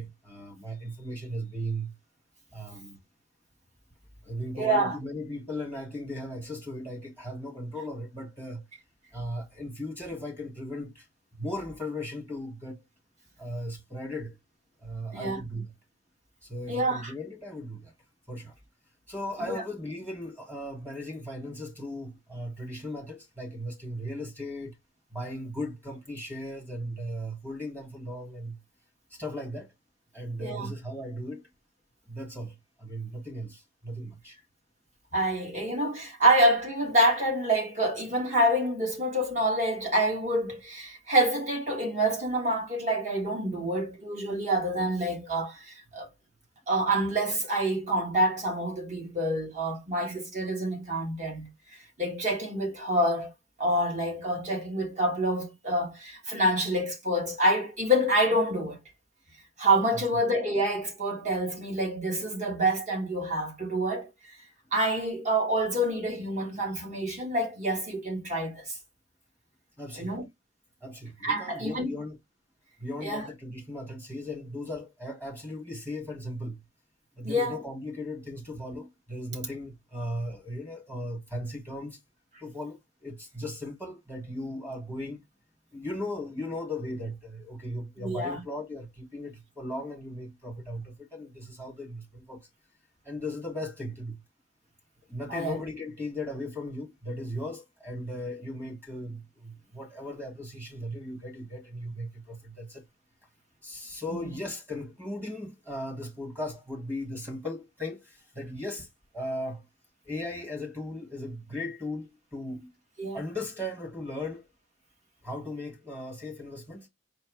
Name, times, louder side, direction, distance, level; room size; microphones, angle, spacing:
voice 1, 0.0-1.9 2.5-3.0 4.2-8.6 9.1-11.1 11.3-12.8 13.4-14.4 14.8-15.7 16.4-17.9 18.3-18.6 19.1-24.8 25.1-28.6 29.1-29.7 30.1-31.5 32.1-34.4 59.9-60.0 69.8-70.2 70.8-72.2 72.8-76.6 77.2-82.0 82.4-85.2 85.7-92.5 93.0-94.2 95.1-102.8 103.6-108.9 109.1-109.6 110.0-112.7 113.1-114.5 115.2-116.9, left 1 dB, 10° right, 1.4 m, -37 dB
voice 2, 4.5-5.0 15.1-15.4 16.7-17.1 19.5-19.6 30.4-30.7 35.1-46.1 46.7-51.5 52.0-53.3 53.6-58.8 59.6-64.1 64.7-68.7 70.0-70.2 71.2-71.9 73.0-73.3 77.2-77.6 88.0-88.4 95.3-95.6 113.0-113.2, right 1 dB, 40° right, 1.5 m, -27 dB
4.5 x 2.0 x 4.6 m
head